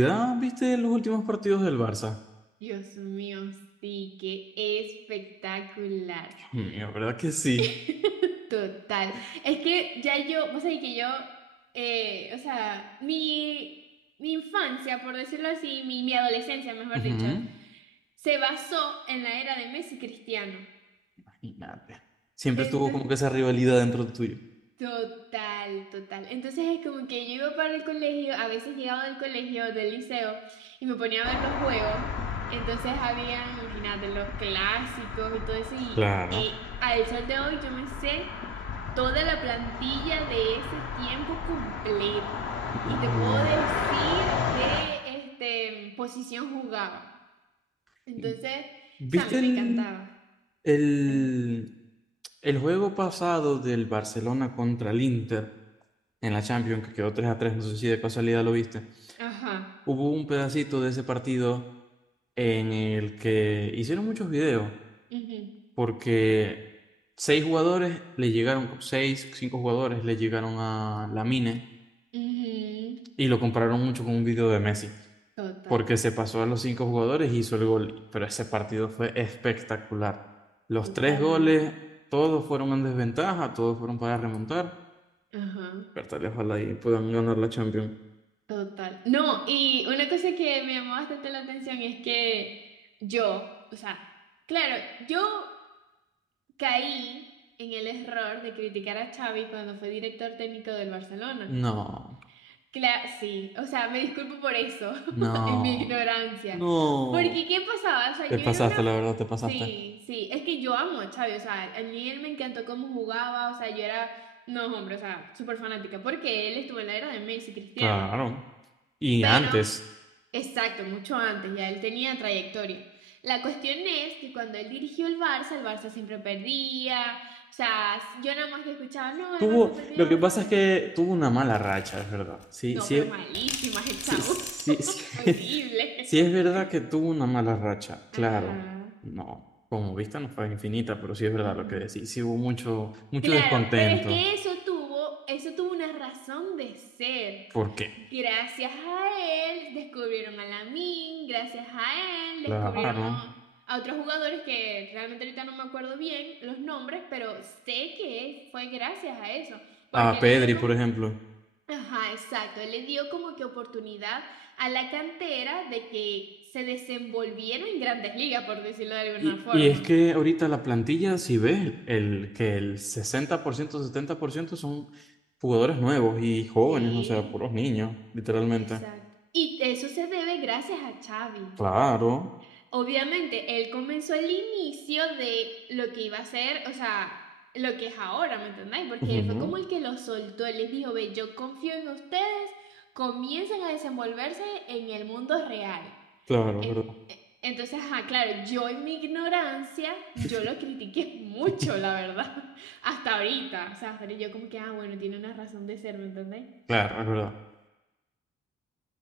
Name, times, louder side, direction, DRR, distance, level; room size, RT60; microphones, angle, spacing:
voice 1, 0.0-2.2 6.4-7.7 16.9-17.5 21.4-22.0 22.4-24.4 36.0-36.4 42.7-43.5 48.2-48.3 49.0-49.9 50.6-51.7 52.4-55.5 56.2-59.2 59.9-61.6 62.4-64.7 65.8-66.6 67.2-71.6 73.2-74.9 75.7-80.2 80.7-81.7 82.1-84.7 86.0-87.9 101.5-102.2 105.1-105.9 106.5-107.3 108.3-109.7 117.8-118.4 119.0-119.8 129.4-133.1 134.1-134.2 134.7-135.6 136.1-138.6 139.0-139.4 139.7-144.2 147.5-147.9 152.5-153.2 159.9-161.2 169.2-175.1 175.4-178.8 181.6-182.3 189.0-189.5 196.3-196.8 200.2-200.3 206.7-207.3, right 1 dB, ahead, 8 dB, 0.3 m, -26 dB
voice 2, 2.6-3.6 3.8-6.8 7.6-11.3 11.7-13.7 14.2-17.3 18.2-20.7 22.6-23.0 24.8-32.1 32.5-36.0 36.3-36.5 36.8-38.2 39.0-42.3 42.9-47.0 48.1-48.6 49.2-50.1 51.1-51.3 59.2-59.6 65.1-65.5 72.1-73.0 75.4-75.8 80.8-81.5 85.3-85.9 88.5-92.5 93.0-94.0 94.5-95.5 96.6-97.2 97.6-101.5 102.3-106.6 107.1-108.8 109.5-114.1 114.5-118.1 119.2-119.6 120.3-130.4 132.7-134.4 135.2-136.1 136.5-136.6 138.1-139.0 141.4-141.9 143.2-147.4 148.0-153.3 153.7-159.6 159.9-160.8 161.7-166.2 166.5-169.8 176.7-177.4 178.5-179.0 179.3-181.5 182.7-187.2 187.5-195.9 196.6-196.8 197.4-206.4, right 10 dB, 80° right, 11 dB, 0.5 m, -31 dB
sound 1, 31.2-44.8, left 5 dB, 65° left, 0.7 m, -33 dB
sound 2, 131.5-132.0 132.4-132.5 133.3-135.7, left 4 dB, 35° left, 0.8 m, -37 dB
10.5 x 4.1 x 3.7 m, 1.1 s
cardioid pair, 90°, 20 cm